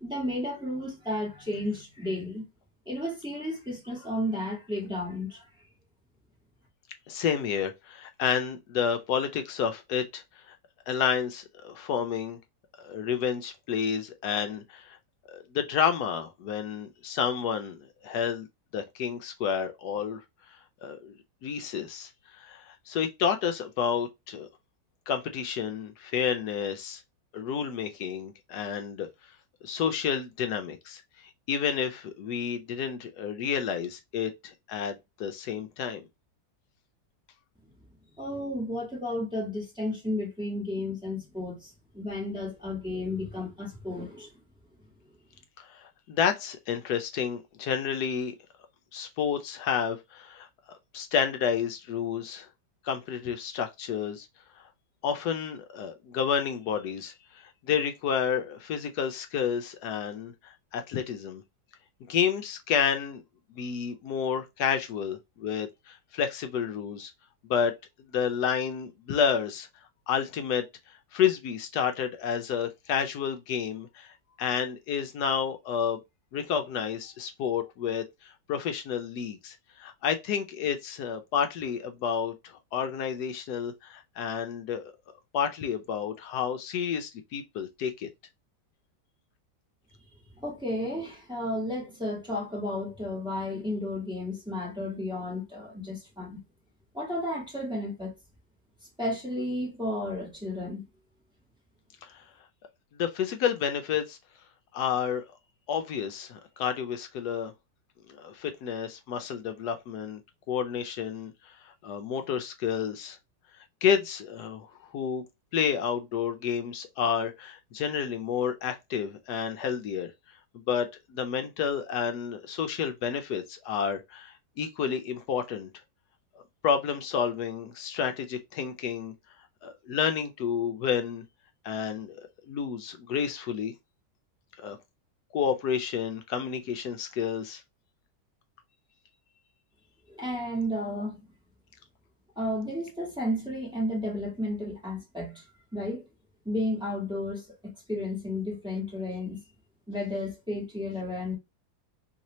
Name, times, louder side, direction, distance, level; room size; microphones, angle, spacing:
voice 1, 0.0-2.5 2.9-5.5 38.2-44.3 90.4-96.4 96.9-98.2 99.0-100.8 140.1-141.2 142.4-145.4 145.7-146.0 146.4-149.4 149.9-151.3, left 1 dB, 5° right, 1.3 m, -33 dB
voice 2, 7.1-10.5 10.9-12.4 12.8-15.0 15.3-17.8 18.0-18.5 18.7-20.2 20.8-21.1 21.4-24.5 25.1-27.0 27.3-29.1 29.6-36.1 45.6-48.3 48.9-50.5 50.9-52.5 52.8-54.3 55.0-57.1 57.6-61.4 62.1-63.2 63.5-67.1 67.4-67.7 68.1-69.7 70.1-70.6 71.1-76.0 76.3-84.9 85.3-88.1 102.0-102.2 103.0-104.2 104.7-105.2 105.7-107.5 108.1-110.2 110.5-111.5 111.8-113.2 113.8-115.2 115.5-120.1 120.5-125.7 126.6-129.1 129.6-131.2 131.6-133.7 134.6-134.8 135.3-137.6, left 7 dB, 70° left, 1.0 m, -30 dB
3.2 x 2.7 x 2.9 m
omnidirectional pair, 2.0 m